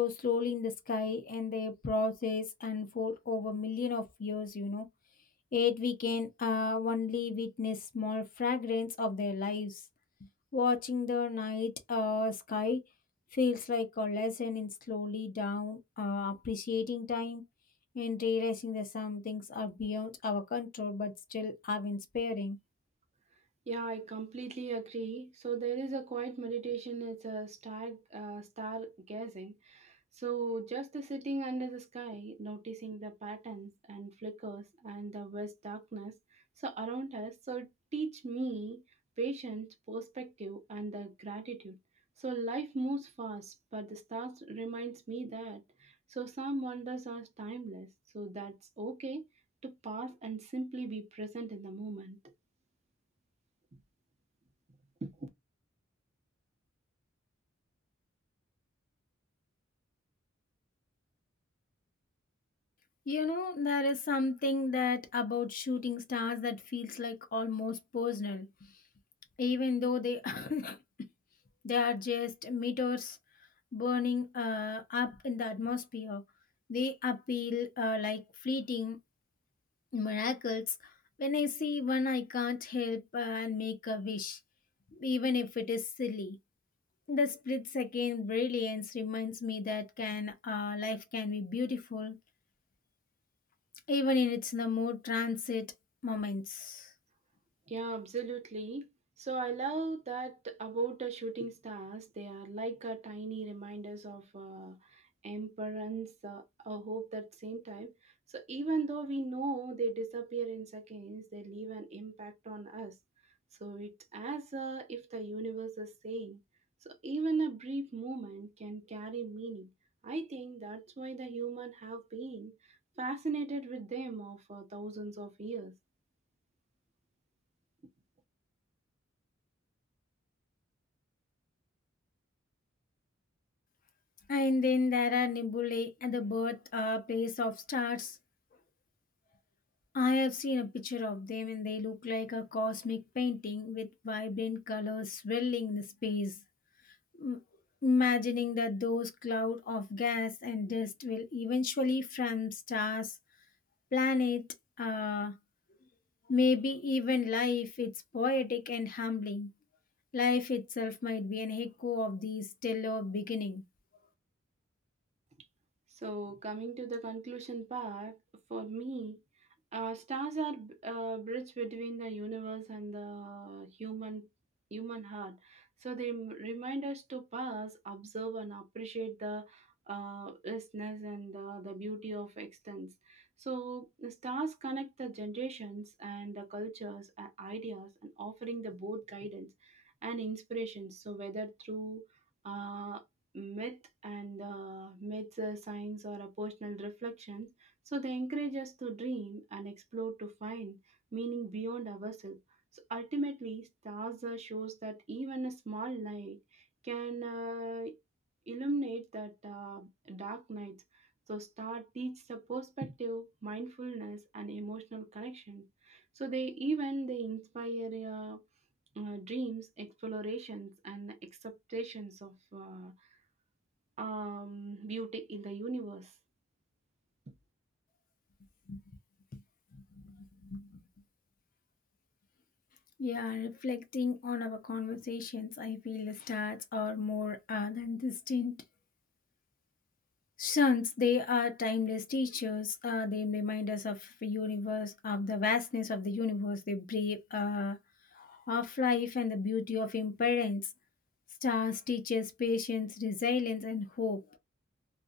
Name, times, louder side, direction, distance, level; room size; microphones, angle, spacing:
voice 1, 0.0-4.9 5.5-9.8 10.5-12.8 13.3-17.4 17.9-22.6 63.1-68.5 69.4-70.8 71.6-73.2 73.7-76.2 76.7-79.0 79.9-80.7 81.2-84.4 85.0-86.4 87.1-92.2 93.9-95.7 96.0-96.9 134.3-138.2 139.9-146.4 147.2-147.4 147.8-153.1 153.9-154.4 154.8-155.3 156.3-159.5 160.1-163.6 228.7-228.8 230.1-230.2 230.4-230.8 233.0-238.6 240.4-247.8 248.1-250.6 251.4-254.2, left 4 dB, 45° left, 0.5 m, -32 dB
voice 2, 23.7-38.8 39.2-41.8 42.2-47.9 48.1-49.2 49.6-52.2 55.0-55.3 97.7-98.9 99.2-107.9 108.3-112.9 113.6-116.4 116.9-119.7 120.0-122.5 123.0-125.7 166.0-168.1 168.5-169.2 169.7-174.3 174.7-192.0 192.4-193.0 193.3-197.5 197.9-200.8 201.1-202.4 202.7-208.0 208.5-210.8 211.3-218.4 219.0-221.2 221.4-222.9 224.0-226.1, right 3 dB, 35° right, 0.6 m, -39 dB
2.4 x 2.1 x 2.5 m
head